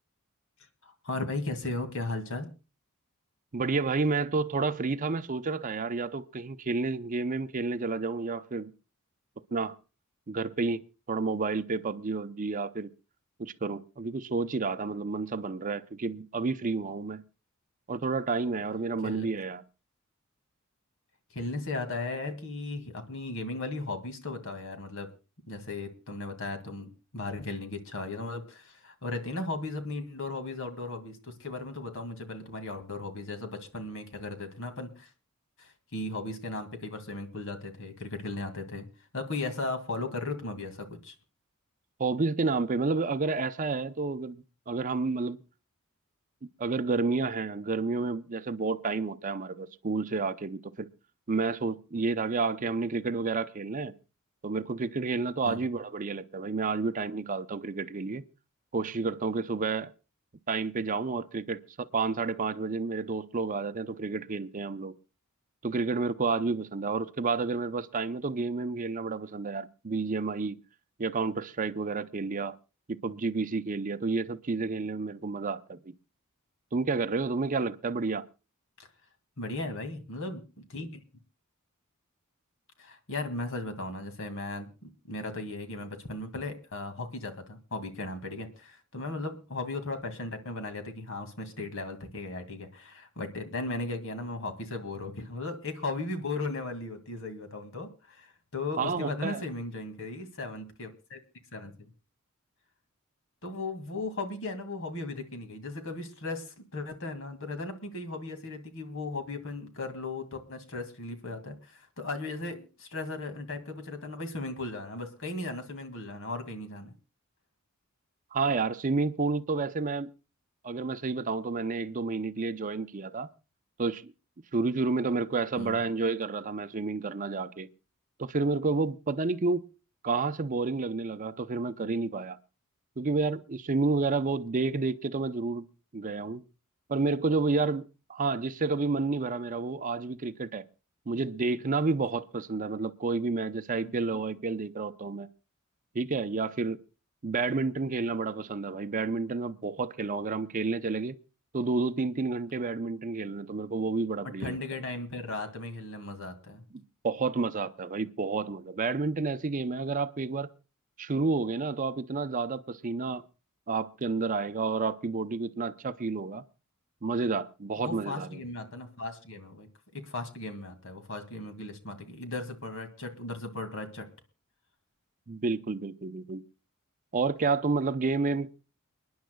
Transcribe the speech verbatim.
और भाई कैसे हो, क्या हालचाल। बढ़िया भाई। मैं तो थोड़ा फ्री था। मैं सोच रहा था यार, या तो कहीं खेलने गेम वेम खेलने चला जाऊं, या फिर अपना घर पे ही थोड़ा मोबाइल पे पबजी वबजी, या फिर कुछ करूं। अभी कुछ सोच ही रहा था, मतलब मन सा बन रहा है क्योंकि अभी फ्री हुआ हूं मैं, और थोड़ा टाइम है और मेरा मन खेल भी है यार। खेलने से याद आया यार कि अपनी गेमिंग वाली हॉबीज तो बताओ यार। मतलब जैसे तुमने बताया तुम बाहर खेलने की इच्छा है तो मतलब और रहती है ना हॉबीज अपनी, इंडोर हॉबीज आउटडोर हॉबीज। तो उसके बारे में तो बताओ मुझे पहले, तुम्हारी आउटडोर हॉबीज। जैसे बचपन में क्या करते थे ना अपन, कि हॉबीज के नाम पे कई बार स्विमिंग पूल जाते थे, क्रिकेट खेलने आते थे। मतलब कोई ऐसा फॉलो कर रहे हो तुम अभी, ऐसा कुछ? हॉबीज के नाम पे मतलब अगर ऐसा है तो अगर अगर हम मतलब अगर गर्मियां हैं, गर्मियों में जैसे बहुत टाइम होता है हमारे पास स्कूल से आके भी, तो फिर मैं सोच ये था कि आके हमने क्रिकेट वगैरह खेलना है। तो मेरे को क्रिकेट खेलना तो आज भी हाँ। बड़ा बढ़िया लगता है भाई। मैं आज भी टाइम निकालता हूँ क्रिकेट के लिए। कोशिश करता हूँ कि सुबह टाइम पे जाऊं और क्रिकेट पाँच साढ़े पाँच बजे मेरे दोस्त लोग आ जाते हैं तो क्रिकेट खेलते हैं हम लोग। तो क्रिकेट मेरे को आज भी पसंद है। और उसके बाद अगर मेरे पास टाइम है तो गेम वेम खेलना बड़ा पसंद है यार। बीजीएमआई या काउंटर स्ट्राइक वगैरह खेल लिया, ये पबजी पीसी खेल लिया, तो ये सब चीजें खेलने में मेरे को मजा आता है भाई। तुम क्या कर रहे हो? तुम्हें क्या लगता है बढ़िया? बढ़िया है भाई, मतलब ठीक है। यार मैं सच बताऊं ना, जैसे मैं, मेरा तो ये है कि मैं बचपन में पहले हॉकी जाता था हॉबी के नाम पे, ठीक है। तो मैं मतलब हॉबी को थोड़ा पैशन टाइप में बना लिया था कि हाँ उसमें स्टेट लेवल तक ही गया, ठीक है। बट देन मैंने क्या किया ना, मैं हॉकी से बोर हो गया। मतलब एक हॉबी भी बोर होने वाली होती है, सही बताऊं तो। तो हाँ उसके बाद होता मैंने है। स्विमिंग ज्वाइन करी सेवन्थ के से, सिक्स सेवन से। तो वो वो हॉबी क्या है ना, वो हॉबी अभी तक की नहीं गई। जैसे कभी स्ट्रेस रहता है ना, तो रहता है ना अपनी कई हॉबी ऐसी रहती है कि वो हॉबी अपन कर लो तो अपना स्ट्रेस रिलीफ हो जाता है। तो आज भी जैसे स्ट्रेस टाइप का कुछ रहता है ना भाई, स्विमिंग पूल जाना है, बस कहीं नहीं जाना, स्विमिंग पूल जाना है और कहीं नहीं जाना है। हाँ यार, स्विमिंग पूल तो वैसे मैं, अगर मैं सही बताऊं तो मैंने एक दो महीने के लिए ज्वाइन किया था। तो शुरू शुरू में तो मेरे को ऐसा बड़ा हम्म। एंजॉय कर रहा था मैं स्विमिंग करना जाके। तो फिर मेरे को वो पता नहीं क्यों कहाँ से बोरिंग लगने लगा, तो फिर मैं कर ही नहीं पाया। क्योंकि वो यार स्विमिंग वगैरह वो देख देख के तो मैं जरूर गया हूँ, पर मेरे को जो वो यार, हाँ जिससे कभी मन नहीं भरा मेरा, वो आज भी क्रिकेट है। मुझे देखना भी बहुत पसंद है। मतलब कोई भी मैच, जैसे आईपीएल हो, आईपीएल देख रहा होता हूँ मैं, ठीक है। या फिर बैडमिंटन खेलना बड़ा पसंद है भाई। बैडमिंटन में बहुत खेला हूँ। अगर हम खेलने चले गए तो दो दो तीन तीन घंटे बैडमिंटन खेल रहे हैं, तो मेरे को वो भी बड़ा और बढ़िया ठंड लगता के है। टाइम पे रात में खेलने में मजा आता है। बहुत मजा आता है भाई, बहुत मजा। बैडमिंटन ऐसी गेम है, अगर आप एक बार शुरू हो गए ना तो आप इतना ज्यादा पसीना आपके अंदर आएगा और आपकी बॉडी को इतना अच्छा फील होगा। मजेदार, बहुत वो मजेदार फास्ट गेम गेम है। में आता है ना, फास्ट गेम है वो, एक, एक फास्ट गेम में आता है वो। फास्ट गेम की लिस्ट में आता है कि इधर से पड़ रहा है चट, उधर से पड़ रहा है चट। बिल्कुल बिल्कुल बिल्कुल। और क्या तुम मतलब गेम वेम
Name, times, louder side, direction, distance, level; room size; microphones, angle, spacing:
voice 1, 0.8-2.5 19.0-19.3 21.3-25.1 25.5-35.1 35.6-38.9 39.1-41.1 55.4-55.6 79.4-80.9 82.8-101.2 101.5-101.9 103.4-116.9 125.6-125.8 143.8-143.9 154.4-156.6 167.8-169.7 169.9-174.0, left 2 dB, 65° left, 2.2 m, -36 dB
voice 2, 3.5-8.7 9.5-9.8 10.3-10.8 11.1-12.9 13.4-17.2 17.9-19.6 42.0-45.4 46.6-50.9 51.3-53.9 54.4-58.2 58.7-59.9 60.5-64.9 65.6-70.5 71.0-72.6 72.9-75.9 76.7-78.2 98.8-99.4 118.3-120.1 120.6-123.3 123.8-124.1 124.5-127.7 128.2-129.6 130.0-132.4 133.0-135.7 135.9-136.4 136.9-137.8 138.1-140.7 141.1-145.3 145.9-146.8 147.2-151.2 151.5-154.6 156.7-160.5 161.0-163.2 163.7-166.4 167.0-168.4 175.3-176.4 177.1-178.6, right 4 dB, 35° right, 0.6 m, -30 dB
29.5 x 10.5 x 2.3 m
head